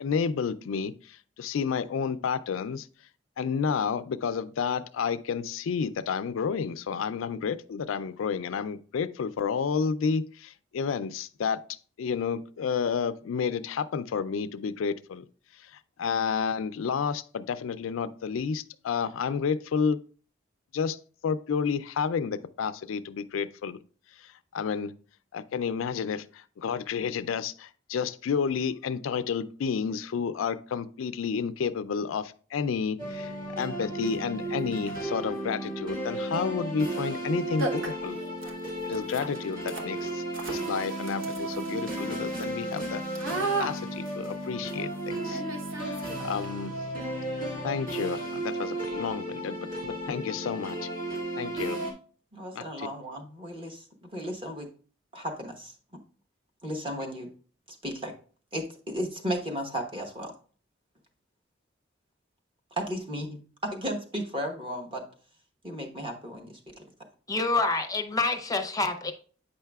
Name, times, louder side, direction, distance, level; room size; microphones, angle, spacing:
voice 1, 0.0-2.9 3.4-11.6 12.0-15.2 15.6-20.0 20.7-21.0 21.2-23.8 24.2-24.9 25.3-38.2 38.8-43.0 43.6-45.4 45.8-46.9 47.6-50.9 51.4-51.8 52.5-52.9, left 6 dB, 85° left, 0.4 m, -31 dB
sound 1, 33.0-51.9, right 1 dB, 45° right, 2.0 m, -34 dB
sound 2, 34.1-34.2 34.8-35.1 36.8-37.0 37.3-37.4 37.6-46.4, right 3 dB, 80° right, 1.1 m, -37 dB
voice 2, 52.3-54.7 55.1-55.7 56.6-57.3 57.7-58.1 58.5-60.3 62.8-65.0 65.6-66.8, equal, 25° right, 1.0 m, -35 dB
voice 3, 67.3-69.1, left 3 dB, 20° left, 0.6 m, -27 dB
8.5 x 5.6 x 2.3 m
head